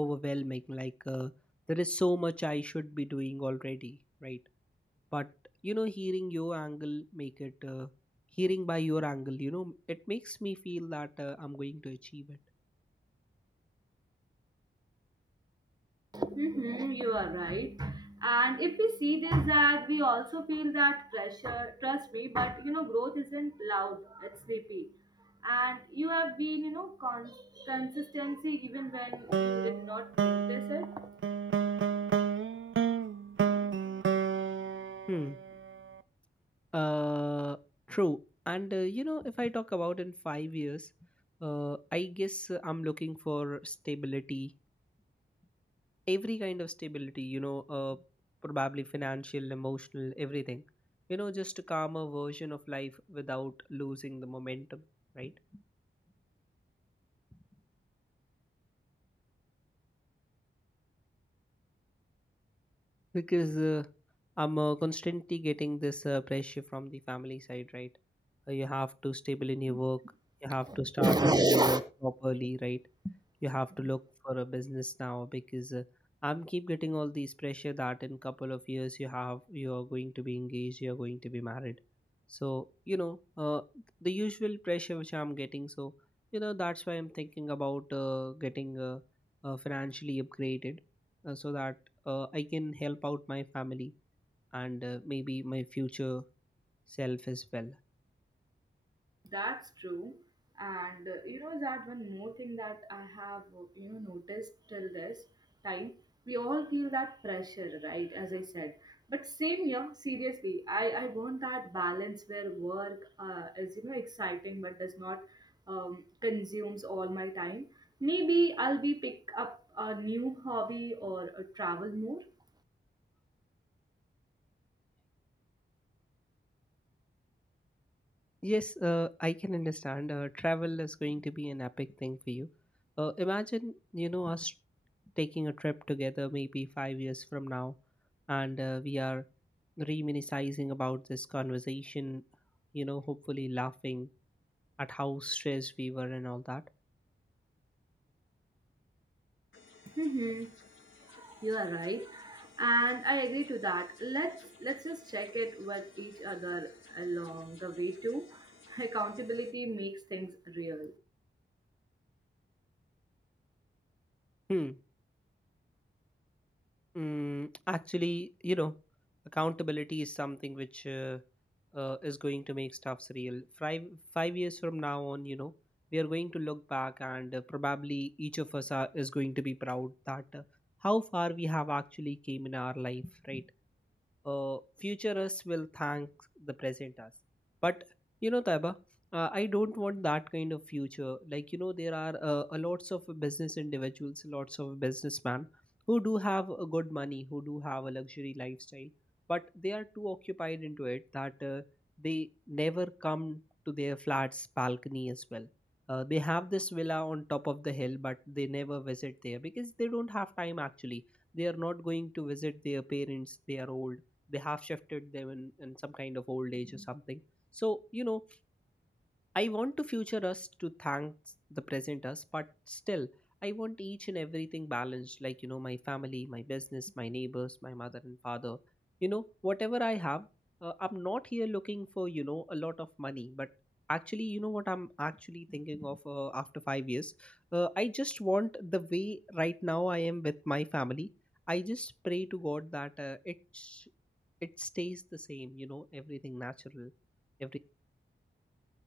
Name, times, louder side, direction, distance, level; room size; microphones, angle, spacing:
voice 1, 0.0-1.3 1.7-4.4 5.1-5.3 5.6-7.9 8.4-12.4 35.1-35.4 36.7-37.6 37.9-38.2 38.5-40.9 41.4-44.5 46.1-48.0 48.4-50.6 51.1-54.8 55.1-55.6 63.1-63.9 64.4-67.9 68.5-70.0 70.4-72.8 73.0-75.8 76.2-81.8 82.3-83.6 84.0-85.9 86.3-89.0 89.4-90.8 91.2-91.8 92.1-93.9 94.5-96.2 96.9-97.8 128.4-132.5 133.0-134.5 135.2-137.7 138.3-139.2 139.8-142.2 142.7-144.1 144.8-146.6 164.5-164.8 166.9-168.7 169.3-171.2 171.7-175.5 175.9-180.4 180.8-183.4 184.2-186.1 186.4-187.1 187.6-187.8 188.2-188.7 189.1-195.5 195.9-198.9 199.3-201.6 202.0-203.4 203.7-205.5 205.9-211.0 211.3-214.0 214.3-217.2 217.5-218.2 219.3-221.1 221.5-223.1 223.4-228.6 229.0-230.3 230.6-233.5 233.9-241.1 241.5-243.8 244.4-246.9 247.4-247.6, equal, 5° left, 0.7 m, -35 dB
voice 2, 16.1-24.9 25.4-31.1 69.7-69.8 70.6-71.8 99.3-100.2 100.6-105.2 105.6-105.9 106.3-117.7 118.0-122.2 150.0-150.5 151.1-160.9, right 2 dB, 20° right, 1.4 m, -34 dB
sound 1, 29.3-35.7, right 7 dB, 80° right, 0.6 m, -31 dB
sound 2, 149.5-159.5, left 4 dB, 70° left, 2.3 m, -58 dB
19.0 x 8.2 x 3.4 m
wide cardioid pair, 95°, 20 cm